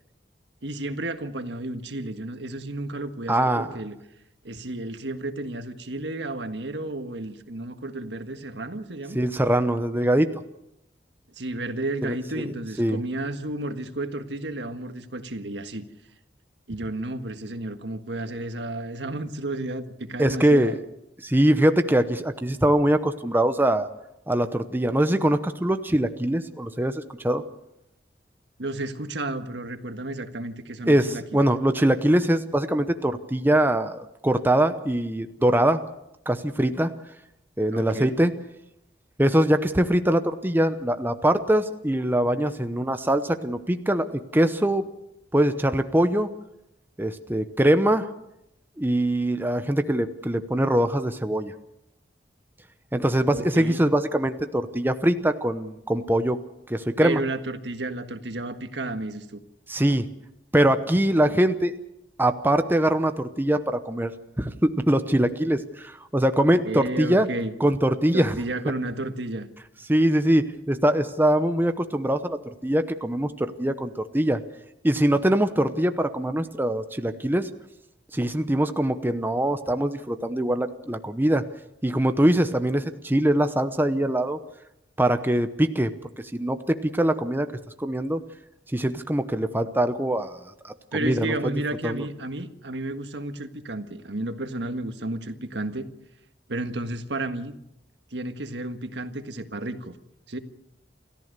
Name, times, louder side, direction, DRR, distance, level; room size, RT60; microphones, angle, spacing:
voice 1, 0.6-4.0 4.4-9.2 11.3-15.9 16.7-20.8 28.6-31.5 37.7-38.2 53.3-53.8 57.0-59.4 61.3-61.4 66.5-67.5 68.1-69.5 90.9-95.9 96.5-97.5 98.1-99.9 100.3-100.4, right 2 dB, 80° right, 8 dB, 1.7 m, -32 dB
voice 2, 3.3-3.7 9.1-10.3 12.0-12.5 12.8-13.0 20.2-20.8 21.2-23.9 24.3-27.4 30.9-35.8 36.3-36.9 37.6-38.3 39.2-44.8 45.3-46.3 47.0-48.1 48.8-51.5 52.9-56.4 56.7-57.2 59.7-60.1 60.5-61.7 62.2-64.1 64.4-67.3 67.6-68.4 69.9-74.4 74.8-77.5 78.1-81.4 81.8-84.4 85.0-85.9 86.3-87.5 87.8-88.2 88.7-90.4 90.6-90.7 91.0-91.4 91.8-92.0, right 1 dB, 10° right, 9 dB, 0.9 m, -23 dB
28.5 x 14.5 x 6.8 m, 0.83 s
head